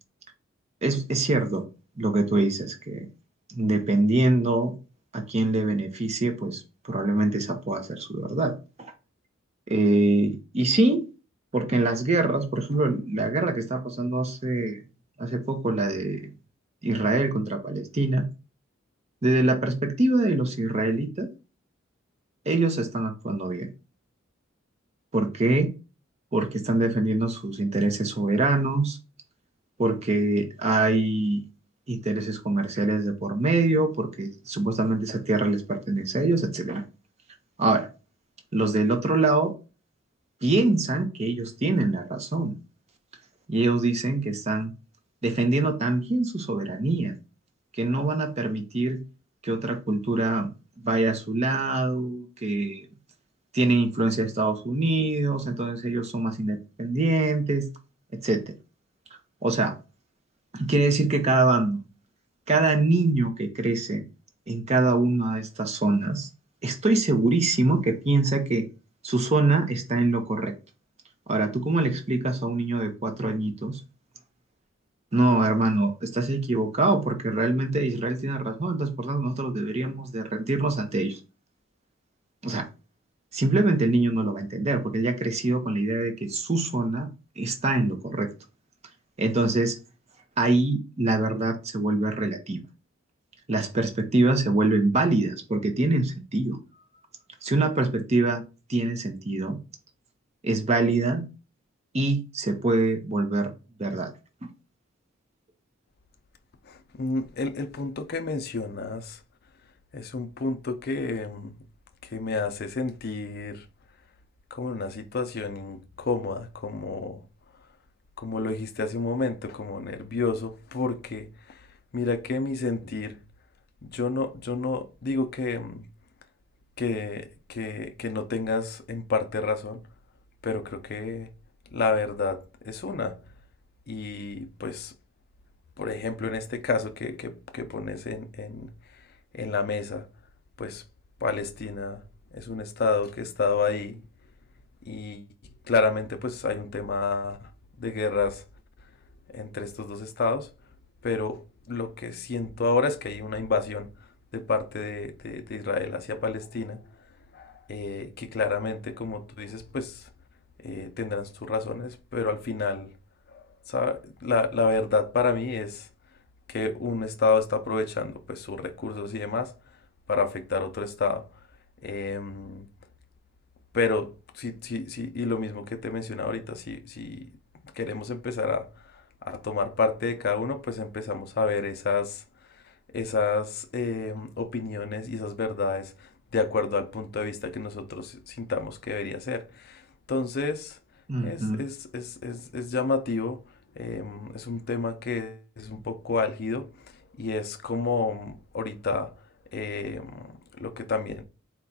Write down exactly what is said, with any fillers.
Es, es cierto lo que tú dices, que dependiendo a quién le beneficie, pues probablemente esa pueda ser su verdad. Eh, y sí, porque en las guerras, por ejemplo, la guerra que estaba pasando hace, hace poco, la de Israel contra Palestina, desde la perspectiva de los israelitas, ellos están actuando bien. ¿Por qué? Porque están defendiendo sus intereses soberanos, porque hay intereses comerciales de por medio, porque supuestamente esa tierra les pertenece a ellos, etcétera. Ahora, los del otro lado piensan que ellos tienen la razón y ellos dicen que están defendiendo también su soberanía, que no van a permitir que otra cultura vaya a su lado, que tienen influencia de Estados Unidos, entonces ellos son más independientes, etcétera. O sea, quiere decir que cada bando, cada niño que crece en cada una de estas zonas, estoy segurísimo que piensa que su zona está en lo correcto. Ahora, ¿tú cómo le explicas a un niño de cuatro añitos? No, hermano, estás equivocado porque realmente Israel tiene razón, entonces por tanto nosotros deberíamos de rendirnos ante ellos. O sea, simplemente el niño no lo va a entender porque ya ha crecido con la idea de que su zona está en lo correcto. Entonces, ahí la verdad se vuelve relativa. Las perspectivas se vuelven válidas porque tienen sentido. Si una perspectiva tiene sentido, es válida y se puede volver verdad. El, el punto que mencionas es un punto que, que me hace sentir como en una situación incómoda, como, como lo dijiste hace un momento, como nervioso, porque mira que mi sentir, yo no, yo no digo que, que, que, que no tengas en parte razón, pero creo que la verdad es una. Y pues, por ejemplo, en este caso que, que, que pones en, en, en la mesa, pues Palestina es un estado que ha estado ahí y claramente pues hay un tema de guerras entre estos dos estados, pero lo que siento ahora es que hay una invasión de parte de, de, de Israel hacia Palestina, eh, que claramente, como tú dices, pues eh, tendrán sus razones, pero al final, ¿sabe? La, la verdad para mí es que un estado está aprovechando pues sus recursos y demás para afectar a otro estado. Eh, pero sí, sí, sí, y lo mismo que te mencionaba ahorita, si, si queremos empezar a, a tomar parte de cada uno, pues empezamos a ver esas, esas eh, opiniones y esas verdades de acuerdo al punto de vista que nosotros sintamos que debería ser. Entonces, uh-huh. es, es, es, es, es llamativo, eh, es un tema que es un poco álgido y es como ahorita eh, lo que también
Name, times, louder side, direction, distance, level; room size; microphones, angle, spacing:
voice 1, 0.8-1.7 2.0-3.1 3.5-4.7 5.1-8.9 9.7-11.1 11.5-14.8 15.2-16.3 16.8-18.2 19.2-21.3 22.5-23.7 25.1-25.7 26.3-29.0 29.8-31.4 31.9-36.8 37.6-37.9 38.5-39.5 40.4-42.5 43.5-44.7 45.2-47.1 47.7-49.0 49.4-50.5 50.8-52.9 53.5-57.7 58.2-58.5 59.4-59.7 60.5-61.8 62.5-64.0 64.5-66.3 66.6-68.7 69.0-70.5 71.3-73.8 75.1-81.2 82.4-82.7 83.3-88.3 89.2-89.8 90.4-92.6 93.5-96.6 97.4-98.4 98.7-99.6 100.4-101.3 101.9-103.5 103.8-104.1 191.1-191.6, right 2 dB, 35° right, 0.7 m, -24 dB
voice 2, 106.6-109.2 109.9-111.5 112.0-113.7 114.5-117.2 118.2-121.7 121.9-123.2 123.8-125.8 126.8-129.8 130.4-131.3 131.7-133.2 133.9-134.9 135.8-138.7 139.3-140.1 140.6-140.8 141.2-142.0 142.3-144.1 144.9-145.2 145.7-147.5 147.8-148.4 149.3-150.5 151.0-153.9 154.3-156.8 157.3-160.1 160.6-162.9 163.3-165.9 166.5-169.5 170.1-171.3 171.8-172.7 173.7-177.3 177.8-182.2 182.9-190.8 191.2-193.4 193.8-196.7 197.2-199.1 199.5-201.2, left 4 dB, 50° left, 0.5 m, -29 dB
4.5 x 2.3 x 3.9 m
head